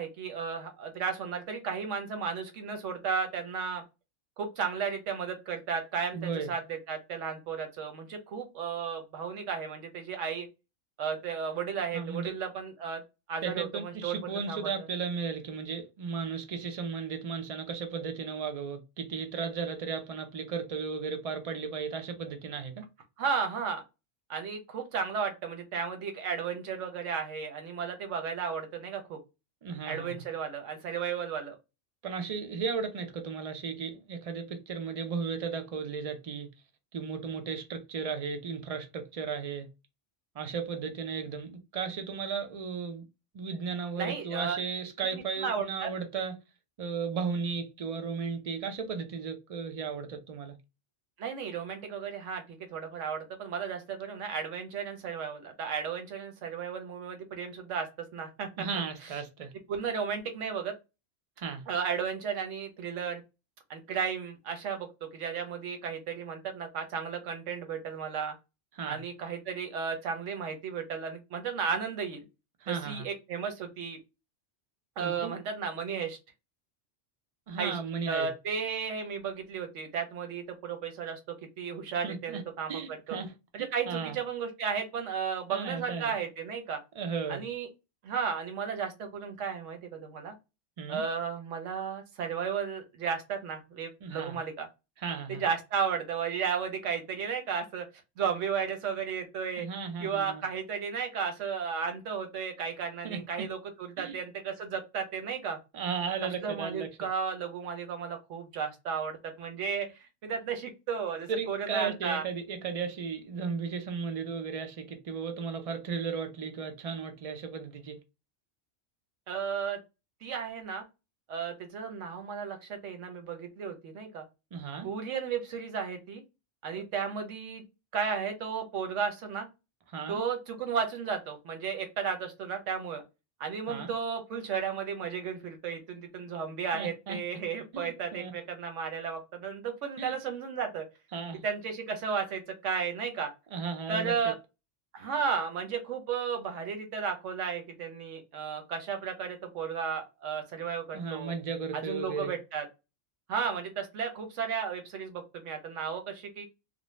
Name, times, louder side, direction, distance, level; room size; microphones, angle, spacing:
voice 1, 0.0-3.8 4.4-6.6 6.9-10.5 11.0-13.0 13.3-14.7 23.2-23.8 24.3-29.2 29.9-31.5 44.0-44.6 45.1-45.9 51.2-58.7 59.7-60.7 61.7-63.2 63.7-68.3 68.9-72.2 72.7-74.0 75.0-76.2 77.6-77.8 78.1-82.7 83.1-83.2 83.5-86.8 87.3-87.7 88.0-90.3 90.9-94.7 95.3-97.9 98.2-99.7 100.0-105.6 106.2-109.9 110.2-112.2 119.3-119.8 120.2-120.8 121.3-124.2 124.8-126.2 126.6-127.6 127.9-129.5 130.1-133.0 133.4-140.8 141.4-143.3 143.9-144.3 144.9-151.3 151.7-152.6 153.3-156.5, right 6 dB, 85° right, 1.0 m, -34 dB
voice 2, 6.1-6.5 11.9-12.3 13.4-22.9 29.6-30.1 32.0-36.5 36.9-39.7 40.3-43.1 43.3-46.3 46.8-50.6 58.6-59.5 61.4-61.6 68.7-69.0 72.6-73.0 75.0-75.3 77.5-78.3 82.0-82.4 82.7-83.3 83.6-84.2 85.5-86.1 87.0-87.4 90.8-91.0 94.0-94.4 95.0-95.4 99.6-100.4 103.0-103.2 104.0-104.1 105.7-106.9 111.3-118.0 124.5-124.9 129.9-130.2 133.7-133.9 136.7-137.2 137.7-138.3 140.0-140.1 141.1-141.4 143.5-144.3 150.9-152.3, right 5 dB, 50° right, 0.4 m, -35 dB
2.5 x 2.0 x 3.0 m
omnidirectional pair, 1.2 m